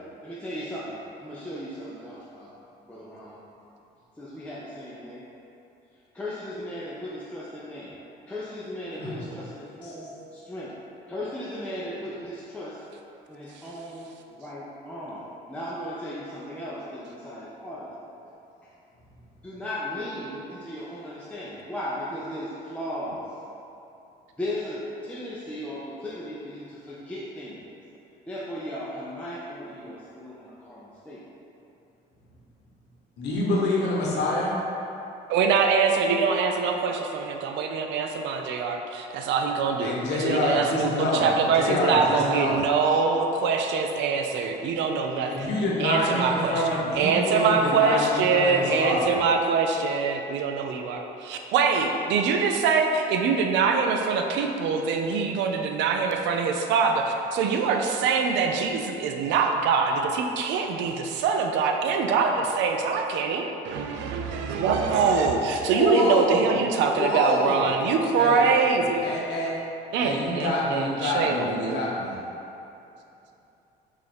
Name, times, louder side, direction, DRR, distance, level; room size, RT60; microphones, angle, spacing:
voice 1, 0.2-2.6 2.9-3.4 4.2-5.3 6.1-8.0 8.3-10.7 11.1-12.8 13.3-17.9 19.4-23.2 24.4-27.7 28.3-31.3 33.3-33.4, left 1 dB, 5° left, -7 dB, 0.5 m, -36 dB
voice 2, 33.2-34.6 39.8-41.3 41.5-42.6 45.3-49.2 65.7-66.5 66.9-67.6 68.2-68.4 69.0-69.5 70.0-72.2, left 2 dB, 65° left, -4 dB, 0.8 m, -26 dB
voice 3, 35.3-45.5 45.8-46.6 46.9-69.1 69.9-71.8, right 5 dB, 75° right, 3 dB, 0.4 m, -24 dB
2.8 x 2.5 x 4.2 m, 2.8 s
supercardioid pair, 85°, 19 cm